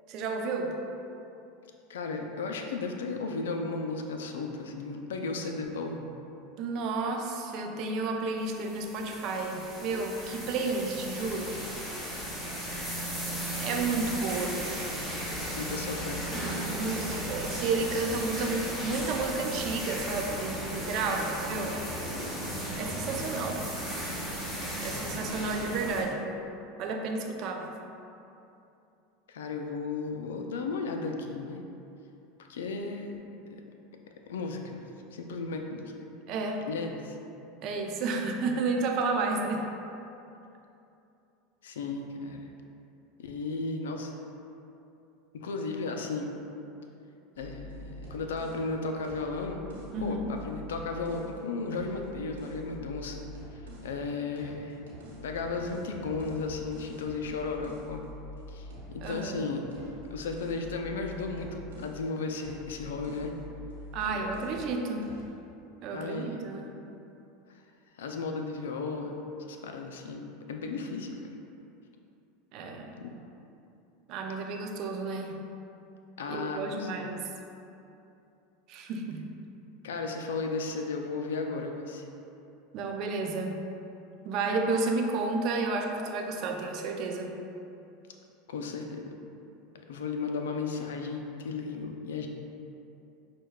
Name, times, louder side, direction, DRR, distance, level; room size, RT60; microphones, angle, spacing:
voice 1, 0.1-0.7 6.6-11.6 13.6-14.7 16.7-21.8 22.8-23.6 24.8-26.4 26.8-27.7 36.3-36.7 37.6-39.7 49.9-50.3 59.0-59.3 63.9-65.1 65.8-66.7 72.5-73.0 74.1-75.4 76.3-77.3 78.7-79.3 82.7-83.6 84.2-87.4, right 3 dB, 55° right, 3 dB, 0.4 m, -31 dB
voice 2, 1.9-6.1 15.6-16.3 29.3-31.6 32.5-33.2 33.5-33.6 34.3-34.8 35.1-35.8 36.7-37.2 41.6-42.5 43.2-44.1 45.3-46.3 47.4-49.6 49.8-53.2 53.5-54.8 55.2-58.0 58.5-59.7 60.1-63.3 65.9-66.5 68.0-69.2 69.5-71.2 73.0-73.1 76.2-76.9 79.8-82.1 88.5-89.0 89.7-92.3, left 4 dB, 85° left, 3 dB, 0.3 m, -35 dB
sound 1, 8.4-26.0, right 1 dB, 5° left, 1.2 m, -35 dB
sound 2, 11.3-19.3, left 1 dB, 20° left, 0.7 m, -49 dB
sound 3, 47.4-51.3 51.7-54.1 54.4-62.0 62.4-64.7 65.0-65.3, equal, 90° right, 0.8 m, -46 dB
6.2 x 2.2 x 2.2 m, 2.8 s
hypercardioid pair, 100°, 0 cm